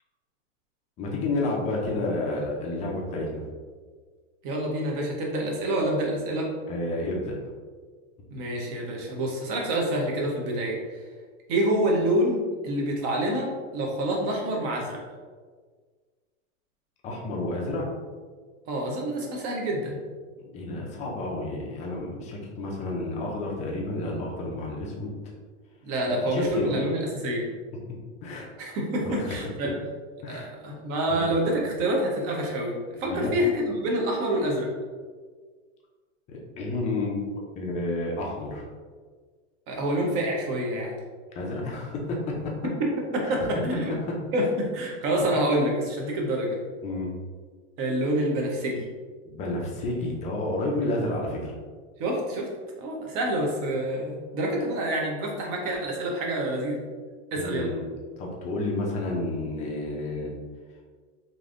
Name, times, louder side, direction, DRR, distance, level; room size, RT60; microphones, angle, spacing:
voice 1, 1.0-3.4 6.7-7.3 17.0-17.9 20.5-25.1 26.1-26.8 28.2-28.5 29.0-29.5 30.2-30.5 31.1-31.6 33.0-33.3 36.3-37.2 37.6-38.6 41.4-42.5 43.9-44.1 46.8-47.1 49.2-51.4 57.4-57.8 58.2-60.3, left 2 dB, 20° left, -1 dB, 0.4 m, -30 dB
voice 2, 4.4-6.5 8.3-10.8 11.5-15.0 18.7-20.0 25.8-27.5 28.6-29.7 30.3-34.7 39.7-40.9 43.3-43.9 44.3-46.6 47.8-48.8 52.0-52.5 52.8-56.8 57.3-57.7, right 1 dB, 35° right, -1 dB, 0.8 m, -27 dB
3.1 x 2.6 x 2.5 m, 1.5 s
hypercardioid pair, 130°, 37 cm